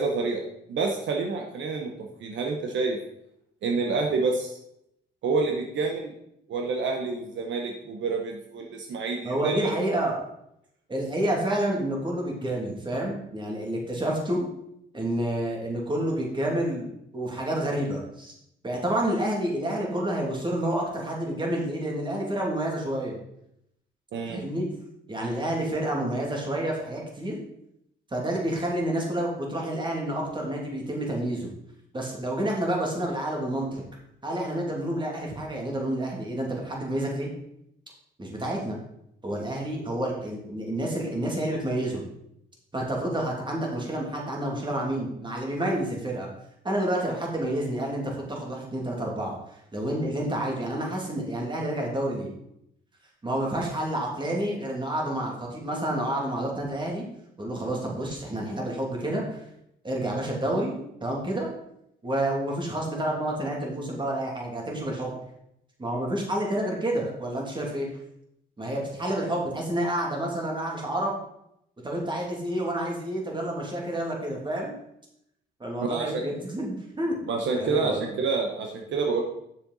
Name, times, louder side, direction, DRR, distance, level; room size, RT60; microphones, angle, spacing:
voice 1, 0.0-3.0 3.6-4.5 5.2-6.1 6.5-9.8 24.1-24.4 75.8-76.2 77.3-79.2, right 4 dB, 70° right, 2 dB, 1.2 m, -28 dB
voice 2, 9.2-10.2 10.9-14.5 14.9-16.9 17.1-18.3 18.6-23.2 24.3-24.7 25.1-27.4 28.1-31.5 31.9-33.8 34.2-37.3 38.2-38.8 39.2-42.0 42.7-46.3 46.6-49.4 49.7-52.3 53.2-57.0 57.4-59.4 59.8-60.7 61.0-61.5 62.0-65.1 65.8-67.9 68.6-71.1 71.8-74.7 75.6-77.2 77.5-78.1, right 1 dB, 25° right, -1 dB, 2.6 m, -29 dB
7.8 x 6.8 x 4.0 m, 0.77 s
cardioid pair, 90°, 20 cm